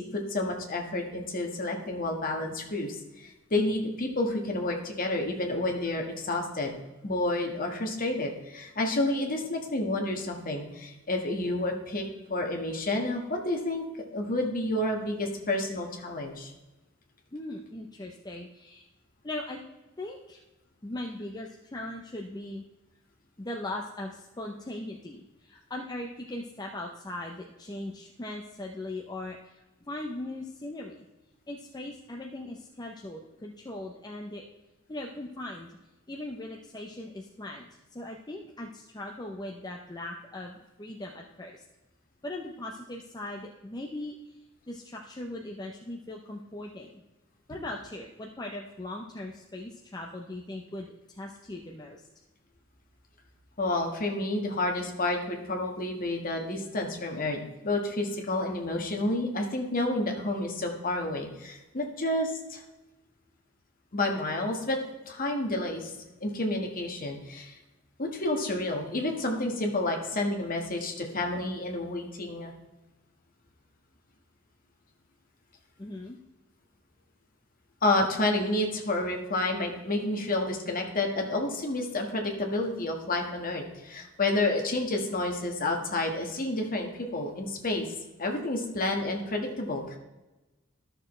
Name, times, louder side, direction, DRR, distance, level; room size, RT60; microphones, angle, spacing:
voice 1, 0.0-6.7 7.0-13.8 14.1-16.5 53.6-62.6 63.9-65.9 66.2-67.6 68.0-72.5 77.8-87.9 88.2-90.0, left 2 dB, 40° left, 2 dB, 1.6 m, -30 dB
voice 2, 17.3-18.9 19.2-19.6 20.0-20.4 20.8-22.6 23.4-31.1 31.5-34.4 34.9-35.8 36.1-41.6 42.2-44.4 44.7-47.0 47.5-52.1 75.8-76.2, left 1 dB, 20° left, 0 dB, 0.7 m, -39 dB
13.0 x 6.6 x 3.2 m, 1.0 s
head